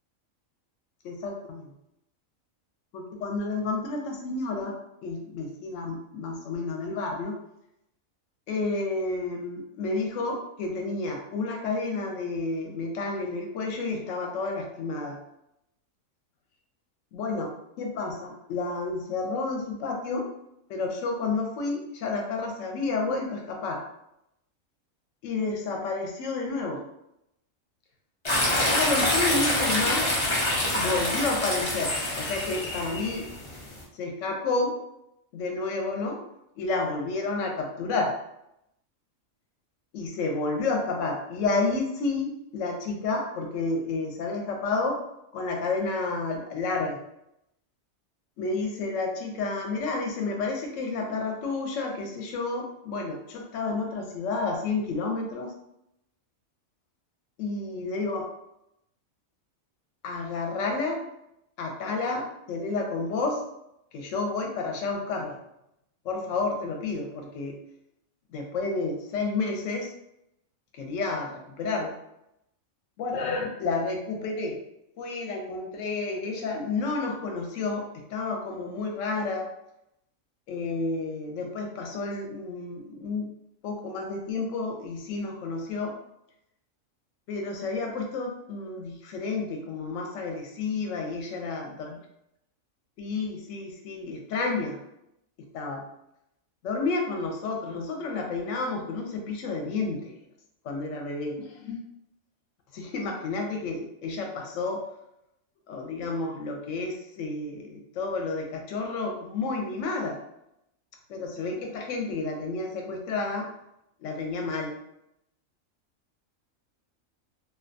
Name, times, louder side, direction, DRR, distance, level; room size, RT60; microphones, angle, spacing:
voice 1, 1.0-1.7 2.9-4.8 5.0-7.3 8.5-15.2 17.1-20.3 20.7-23.8 25.2-26.8 28.5-30.1 30.7-33.3 33.9-34.8 35.3-36.2 36.6-38.1 39.9-45.0 45.3-47.0 48.4-55.5 57.4-58.3 60.0-61.0 61.6-63.4 63.9-65.4 66.0-67.6 68.3-69.9 70.8-71.9 73.0-74.6 75.0-79.5 80.5-83.3 83.6-86.0 87.3-92.0 93.0-94.8 95.5-95.8 96.6-100.1 100.6-101.8 102.7-104.8 105.7-110.2 111.1-113.5 114.0-114.7, left 3 dB, 70° left, 2 dB, 0.9 m, -30 dB
sound 1, 28.2-33.8, left 1 dB, 55° left, 0.3 m, -26 dB
2.5 x 2.2 x 2.5 m, 0.81 s
omnidirectional pair, 1.4 m